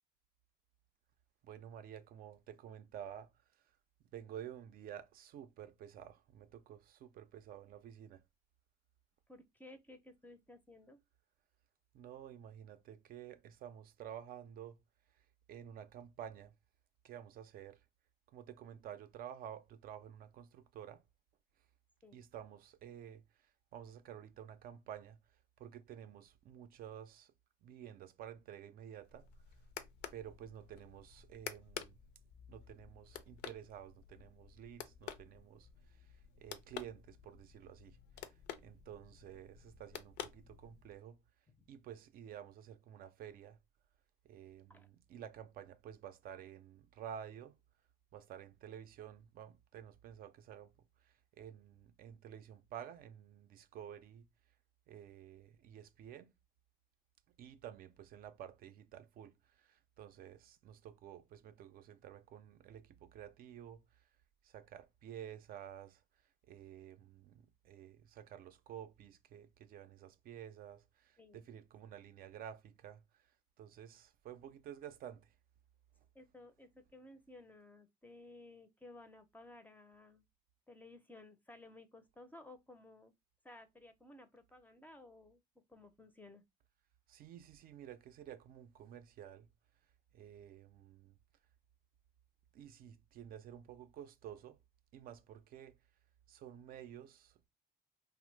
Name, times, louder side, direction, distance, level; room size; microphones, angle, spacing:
voice 1, 1.4-3.6 4.1-8.2 11.9-14.8 15.5-16.5 17.0-17.8 18.3-21.0 22.1-25.2 25.6-27.3 27.6-29.3 30.1-32.0 32.5-41.2 41.7-43.6 44.2-47.6 48.1-50.7 51.0-54.3 54.9-56.3 57.4-64.0 64.4-66.0 66.5-73.3 73.6-75.3 87.1-89.5 90.1-91.2 92.5-94.6 94.9-95.8 96.3-97.5, right 10 dB, 60° right, 0.4 m, -51 dB
voice 2, 9.3-11.0 22.0-22.2 41.6-41.7 44.7-44.9 71.2-71.4 76.1-80.2 80.7-83.1 83.4-86.4, left 2 dB, 10° left, 0.5 m, -57 dB
sound 1, 29.0-41.0, left 9 dB, 75° left, 0.5 m, -51 dB
2.9 x 2.0 x 3.1 m
cardioid pair, 110°, 17 cm